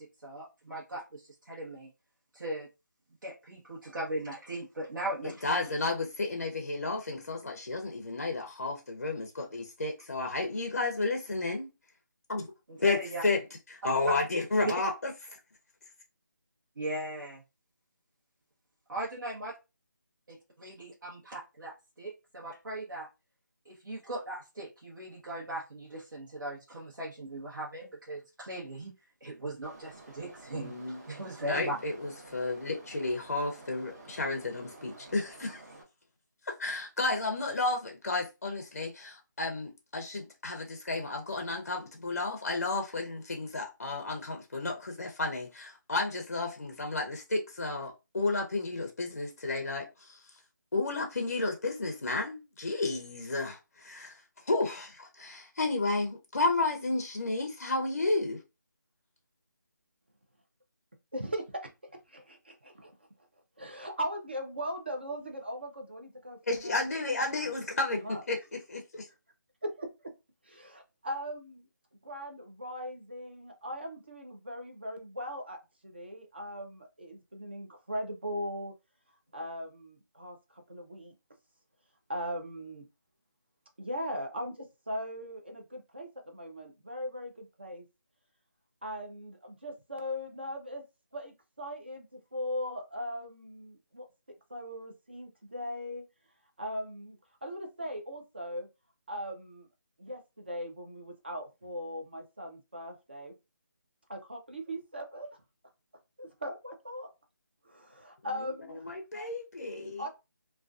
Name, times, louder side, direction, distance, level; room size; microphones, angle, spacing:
voice 1, 0.2-1.9 2.3-2.7 3.2-5.7 12.7-13.2 16.8-17.4 18.9-19.5 20.3-23.1 23.6-28.9 29.2-30.7 31.1-31.8, right 1 dB, 75° right, 0.9 m, -39 dB
voice 2, 5.4-11.7 12.3-12.5 12.8-13.4 13.7-15.1 30.5-31.2 31.5-35.6 36.5-50.3 50.7-58.4 66.5-68.4 68.7-69.1 108.4-108.5 108.8-110.0, left 3 dB, 45° left, 0.4 m, -32 dB
sound 1, 29.6-35.8, right 2 dB, 50° right, 1.0 m, -51 dB
voice 3, 61.1-62.9 63.6-66.8 67.1-67.2 67.9-68.2 69.6-70.1 70.4-71.6 72.0-78.7 79.3-81.1 82.1-82.9 83.8-87.9 88.8-90.8 91.1-94.1 94.5-96.0 96.6-98.7 99.1-99.7 100.0-103.3 104.1-105.3 106.2-107.1 107.6-108.9 110.0-110.1, equal, 30° right, 0.4 m, -39 dB
2.4 x 2.2 x 2.3 m
figure-of-eight pair, 180°, 11 cm